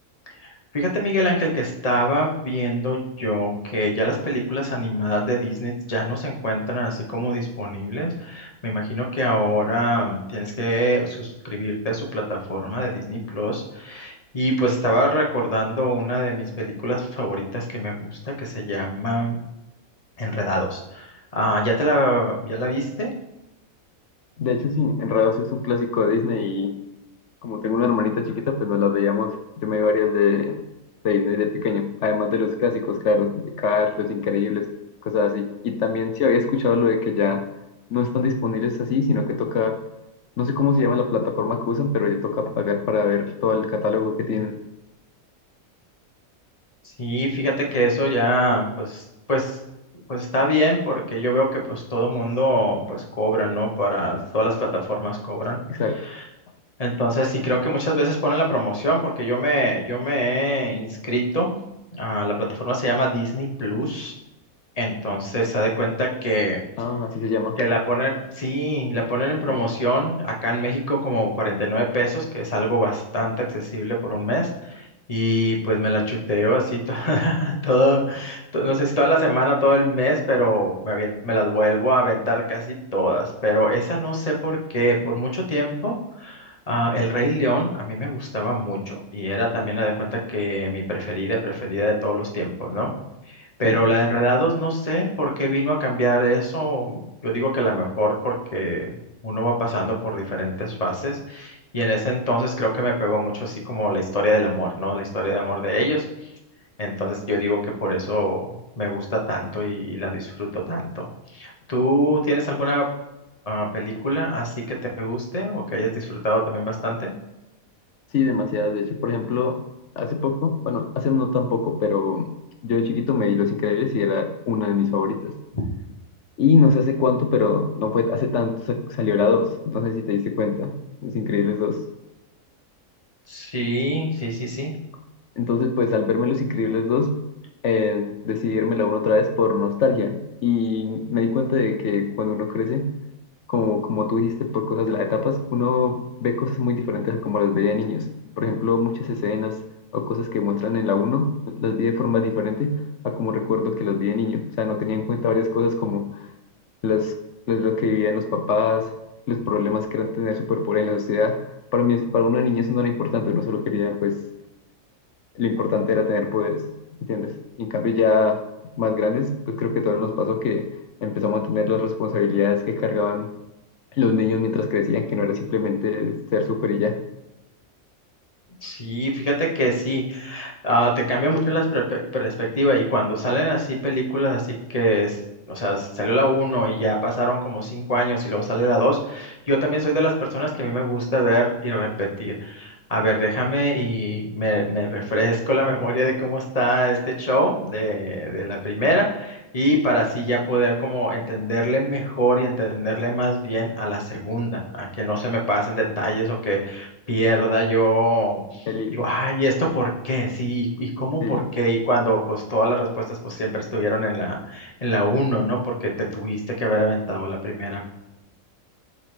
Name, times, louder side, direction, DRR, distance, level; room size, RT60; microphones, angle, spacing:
voice 1, 0.4-19.4 20.2-23.1 46.8-49.6 50.1-55.6 56.1-56.2 56.8-61.5 61.9-64.1 64.8-66.6 67.6-92.9 93.3-98.9 99.2-106.0 106.8-111.0 111.3-112.9 113.5-114.5 115.0-117.1 133.3-134.7 178.6-185.2 185.5-217.8, equal, 30° left, 0 dB, 0.9 m, -24 dB
voice 2, 24.4-26.7 27.4-30.6 31.0-34.7 35.1-37.4 37.9-39.8 40.4-44.6 55.7-56.0 66.8-67.6 69.5-69.7 93.6-93.8 118.1-119.6 120.0-122.3 122.6-125.3 126.4-130.7 131.0-131.8 135.4-137.1 137.6-142.9 143.5-148.1 148.4-149.6 149.9-152.8 153.0-156.2 156.8-157.1 157.5-158.9 159.3-161.3 161.7-164.2 165.3-166.7 167.0-167.3 167.6-168.4 168.8-170.6 171.0-173.3 174.0-177.0 208.7-209.1 211.2-211.4, left 5 dB, 65° left, 5 dB, 0.9 m, -23 dB
7.3 x 4.0 x 3.2 m, 0.95 s
omnidirectional pair, 1.4 m